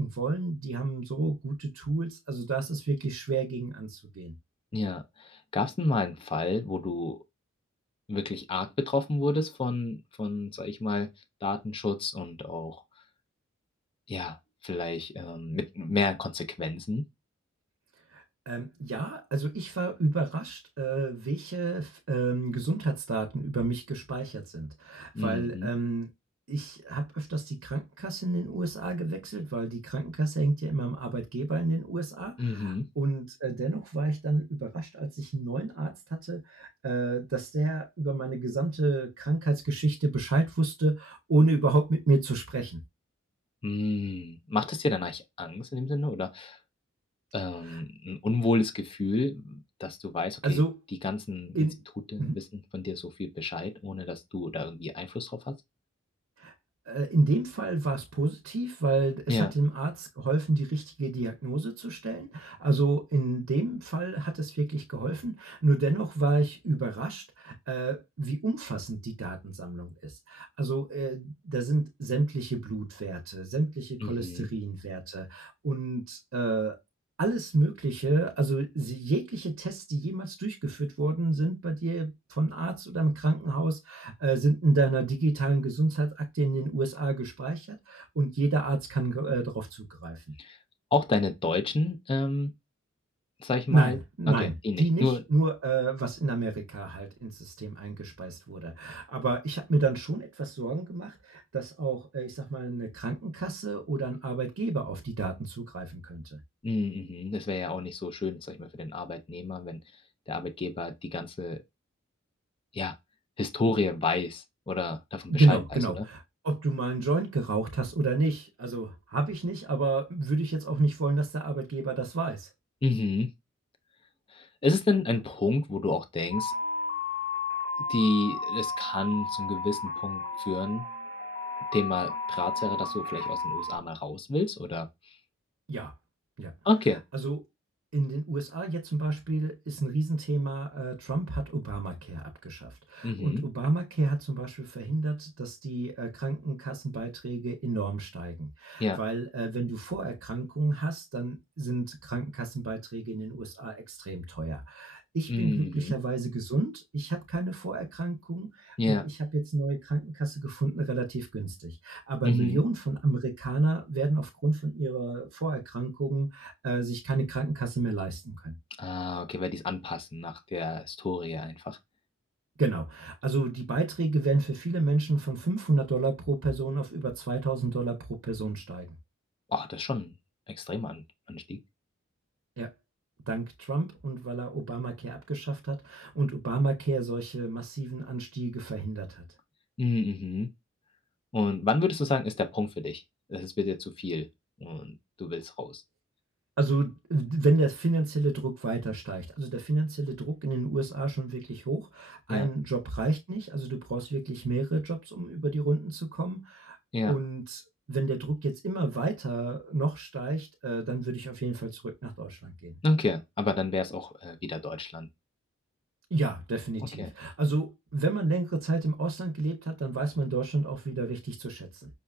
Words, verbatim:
wollen, die haben so gute Tools, also da ist es wirklich schwer, gegen anzugehen. Ja. Gab's denn mal 'n Fall, wo du wirklich arg betroffen wurdest von von, sage ich mal, Datenschutz und auch ja, vielleicht, ähm, mit mehr Konsequenzen? Ähm, ja, also ich war überrascht, äh, welche f ähm, Gesundheitsdaten über mich gespeichert sind. Weil, Mhm. ähm, ich habe öfters die Krankenkasse in den USA gewechselt, weil die Krankenkasse hängt ja immer am Arbeitgeber in den USA. Mhm. Und, äh, dennoch war ich dann überrascht, als ich 'n neuen Arzt hatte, äh, dass der über meine gesamte Krankheitsgeschichte Bescheid wusste, ohne überhaupt mit mir zu sprechen. Hm, macht es dir dann eigentlich Angst in dem Sinne oder, ähm, 'n unwohles Gefühl, dass du weißt, okay, Also, die ganzen in Institute mhm. wissen von dir so viel Bescheid, ohne dass du da irgendwie Einfluss drauf hast? Äh, in dem Fall war's positiv, weil es hat Ja. dem Arzt geholfen, die richtige Diagnose zu stellen. Also, in dem Fall hat es wirklich geholfen. Nur dennoch war ich überrascht, äh, wie umfassend die Datensammlung ist. Also, äh, da sind sämtliche Blutwerte, sämtliche Mhm. Cholesterinwerte und, äh, alles Mögliche, also sie jegliche Tests, die jemals durchgeführt worden sind bei dir von Arzt oder im Krankenhaus, äh, sind in deiner digitalen Gesundheitsakte in den USA gespeichert und jeder Arzt kann g äh, darauf zugreifen. Auch deine deutschen, ähm, sage ich mal Nein, okay, nein, die die nicht, nur nicht, nur, äh, was in Amerika halt ins System eingespeist wurde. Aber ich habe mir dann schon etwas Sorgen gemacht, dass auch, äh, ich sage mal, 'ne Krankenkasse oder 'n Arbeitgeber auf die Daten zugreifen könnte. Mhm, mhm. Das wäre ja auch nicht so schön, sage ich mal, für den Arbeitnehmer, wenn der Arbeitgeber die ganze ja, Historie weiß oder davon Bescheid Genau, weiß, genau. oder? Ob du mal 'n Joint geraucht hast oder nicht. Also, habe ich nicht, aber würde ich jetzt auch nicht wollen, dass der Arbeitgeber das weiß. Mhm. Ist es denn ein Punkt, wo du auch denkst die es kann zum gewissen Punkt führen, Thema Drahtsperre, dass du vielleicht aus den USA mal raus willst, oder? Ja, ja. Okay. Also, in den USA jetzt zum Beispiel ist 'n Riesenthema, äh, Trump hat Obamacare abgeschafft. Und Mhm. Obamacare hat zum Beispiel verhindert, dass die, äh, Krankenkassenbeiträge enorm steigen. Ja. Weil, äh, wenn du Vorerkrankungen hast, dann sind Krankenkassenbeiträge in den USA extrem teuer. Ich bin Mhm. glücklicherweise gesund, ich habe keine Vorerkrankungen und Ja. ich habe jetzt 'ne neue Krankenkasse gefunden, relativ günstig. Aber Mhm. Millionen von Amerikaner werden aufgrund von ihrer Vorerkrankungen, äh, sich keine Krankenkasse mehr leisten können. Ah, okay, weil die's anpassen nach der Historie einfach. Genau. Also, die Beiträge werden für viele Menschen von fünfhundert Dollar pro Person auf über zweitausend Dollar pro Person steigen. Oh, das ist schon extremer An Anstieg. Ja, dank Trump und weil er Obamacare abgeschafft hat und Obamacare solche massiven Anstiege verhindert hat. Mhm, mhm. Und wann würdest du sagen, ist der Punkt für dich? Es wird dir zu viel und du willst raus? Also, w wenn der finanzielle Druck weiter steigt. Also, der finanzielle Druck in den USA schon wirklich hoch. Ja. Ein Job reicht nicht, also du brauchst wirklich mehrere Jobs, um über die Runden zu kommen. Ja. Und wenn der Druck jetzt immer weiter noch steigt, äh, dann würde ich auf jeden Fall zurück nach Deutschland gehen. Okay, aber dann wär's auch, äh, wieder Deutschland. Ja, definitiv. Okay. Also, wenn man längere Zeit im Ausland gelebt hat, dann weiß man Deutschland auch wieder richtig zu schätzen.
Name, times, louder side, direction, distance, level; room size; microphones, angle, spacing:
voice 1, 0.0-4.3 18.1-26.1 26.5-42.8 47.6-47.8 50.4-50.7 51.5-51.8 52.2-52.4 56.4-56.5 56.9-76.8 77.2-90.2 93.7-106.4 115.3-122.5 135.7-135.9 136.4-136.5 137.1-137.4 137.9-168.5 172.6-178.9 182.6-182.7 183.3-189.2 196.6-206.8 207.1-207.6 207.9-212.8 216.1-221.9, right 3 dB, 70° right, 0.6 m, -30 dB
voice 2, 4.7-7.2 8.1-11.1 11.4-12.8 14.1-14.4 14.6-17.1 25.1-25.7 32.4-32.9 43.6-46.6 47.3-50.6 51.0-51.6 52.1-55.6 59.3-59.5 74.0-74.5 90.4-90.6 90.9-92.5 93.4-94.0 94.3-95.2 106.6-109.8 110.3-111.6 112.7-112.9 113.4-116.0 122.8-123.3 124.3-126.5 127.9-130.9 131.7-134.9 136.6-137.0 143.0-143.4 148.8-149.0 155.3-156.0 158.8-159.0 162.2-162.6 168.8-171.8 179.5-180.1 180.5-181.0 181.3-181.6 189.8-190.5 191.3-193.0 193.3-194.3 194.6-195.8 202.3-202.5 206.9-207.2 212.8-215.1 217.0-217.1, left 3 dB, 25° left, 0.4 m, -30 dB
sound 1, 126.3-133.8, left 4 dB, 80° left, 1.7 m, -33 dB
5.4 x 2.3 x 2.3 m
head